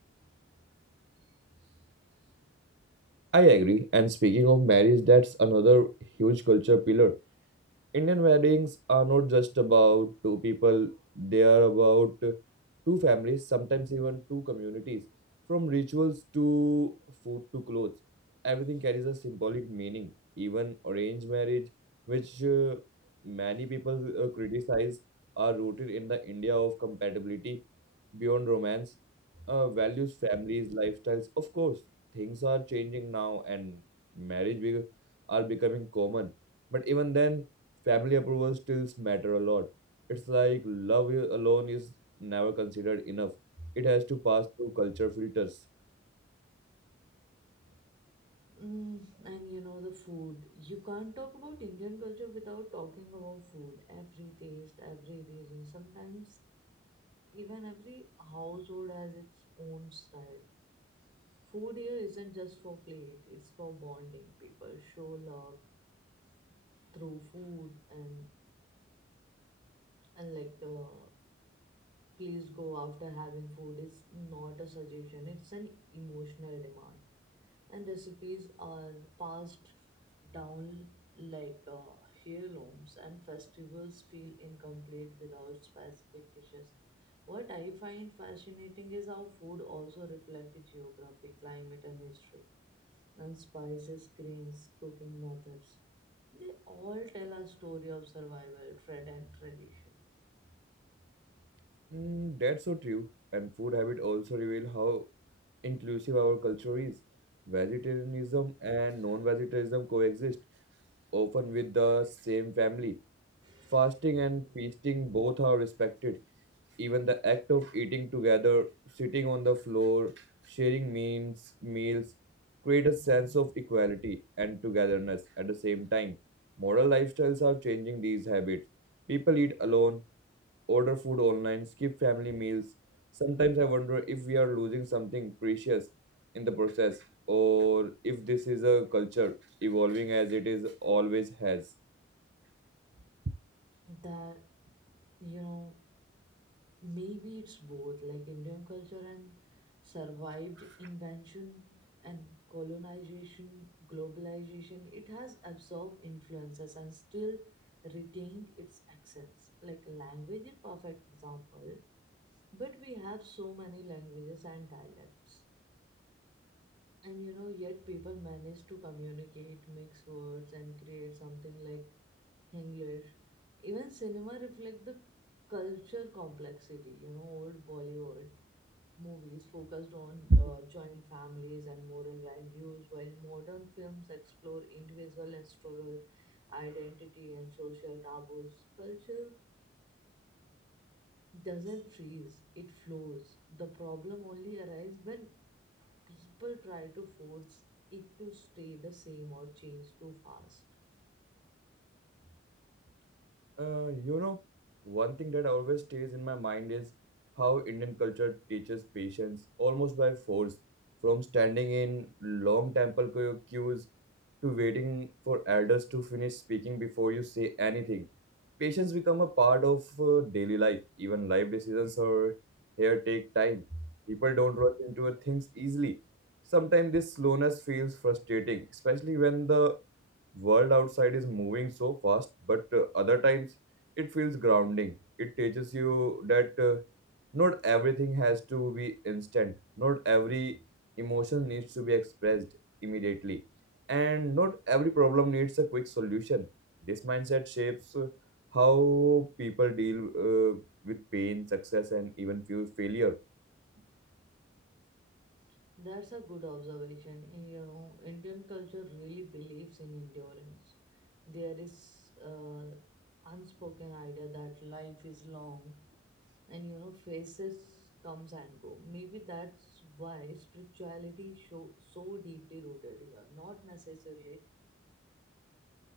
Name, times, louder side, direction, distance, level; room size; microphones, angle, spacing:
voice 1, 3.3-5.9 6.2-7.2 7.9-12.3 12.9-15.0 15.5-16.9 17.2-17.9 18.4-20.1 20.4-21.7 22.1-22.8 23.2-25.0 25.4-27.6 28.1-28.9 29.5-31.8 32.1-33.8 34.2-34.8 35.3-36.3 36.7-37.4 37.9-39.7 40.1-41.9 42.2-43.3 43.8-45.6 101.9-103.1 103.3-105.0 105.6-106.9 107.5-110.4 111.1-113.0 113.7-116.2 116.8-118.7 119.0-121.4 121.6-122.1 122.6-126.1 126.6-128.6 129.1-130.0 130.7-132.7 133.2-135.8 136.3-137.0 137.3-139.3 139.6-141.6 180.3-180.4 203.6-204.4 204.9-206.9 207.4-210.5 211.0-213.8 214.4-218.1 218.6-222.3 222.8-223.6 224.1-226.0 226.5-229.8 230.3-233.5 234.0-236.8 237.3-240.6 241.0-242.5 242.8-243.4 243.9-246.5 246.8-248.1 248.5-253.2, right 3 dB, 65° right, 0.8 m, -28 dB
voice 2, 48.5-56.4 57.3-59.3 59.6-60.4 61.5-65.6 66.5-68.3 70.2-71.2 72.2-77.0 77.7-79.7 80.2-86.7 87.3-92.4 93.1-95.8 96.3-100.0 113.4-113.8 143.9-144.5 145.2-145.8 146.8-149.6 149.8-157.5 157.8-159.3 159.6-161.8 162.5-165.4 167.0-172.0 172.5-173.2 173.6-175.1 175.5-178.4 179.0-189.4 191.3-195.4 196.1-197.6 197.9-200.6 255.8-260.6 261.3-262.9 263.2-265.8 266.5-274.4, right 1 dB, 25° right, 2.0 m, -45 dB
9.9 x 7.0 x 2.7 m
head